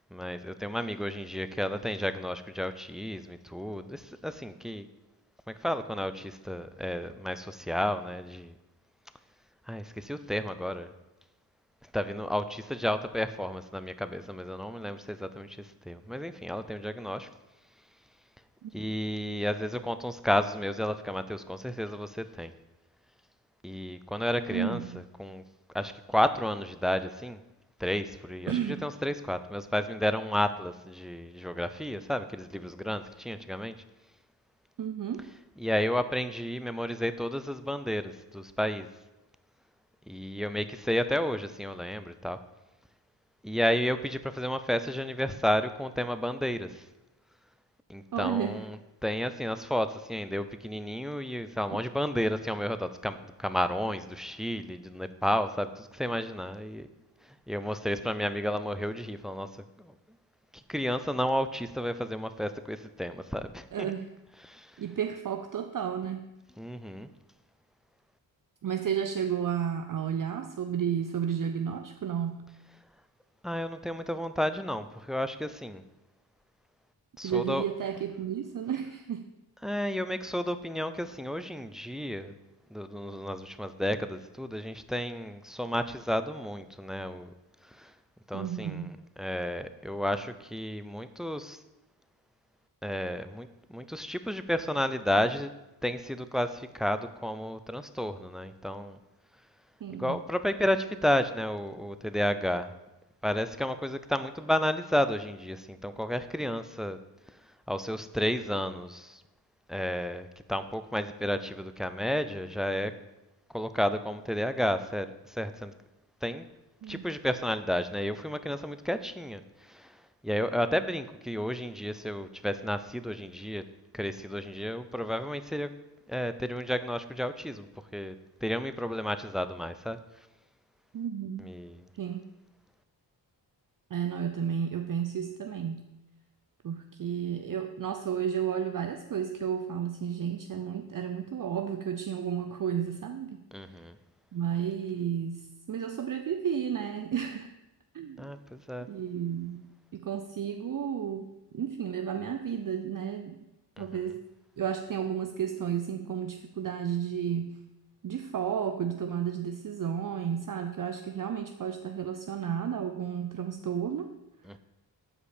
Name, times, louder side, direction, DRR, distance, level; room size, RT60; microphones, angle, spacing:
voice 1, 0.1-4.8 5.6-8.5 9.7-10.9 11.9-17.3 18.7-22.5 23.6-25.4 25.7-27.4 27.8-33.7 35.6-38.9 40.1-42.4 43.4-46.8 47.9-48.8 49.0-56.9 57.5-59.5 59.8-59.9 60.5-63.9 64.4-64.7 66.6-67.1 73.4-75.8 77.2-77.6 79.6-82.3 82.7-87.3 87.7-87.9 88.3-91.6 92.8-95.5 95.8-99.0 100.0-102.7 103.2-107.0 107.7-109.2 109.7-112.9 113.5-115.7 116.2-116.4 116.9-119.9 120.2-123.6 123.9-125.7 126.1-127.7 127.9-128.2 128.4-130.0 131.4-131.8 143.5-144.0 148.2-148.9 153.8-154.0 164.5-164.6, equal, ahead, 11 dB, 0.5 m, -32 dB
voice 2, 24.5-25.0 28.5-28.8 34.8-35.3 48.1-48.6 63.7-64.1 64.8-66.2 68.6-72.5 77.2-79.2 88.3-88.9 99.8-100.2 116.8-117.1 130.9-131.5 132.0-132.3 133.9-135.9 136.6-143.4 144.3-147.5 147.9-148.3 148.9-149.6 149.9-151.3 151.5-153.4 153.8-154.2 154.6-157.6 158.0-164.1, right 8 dB, 50° right, 7 dB, 0.6 m, -32 dB
8.3 x 4.9 x 5.0 m, 0.96 s
cardioid pair, 50°, 45 cm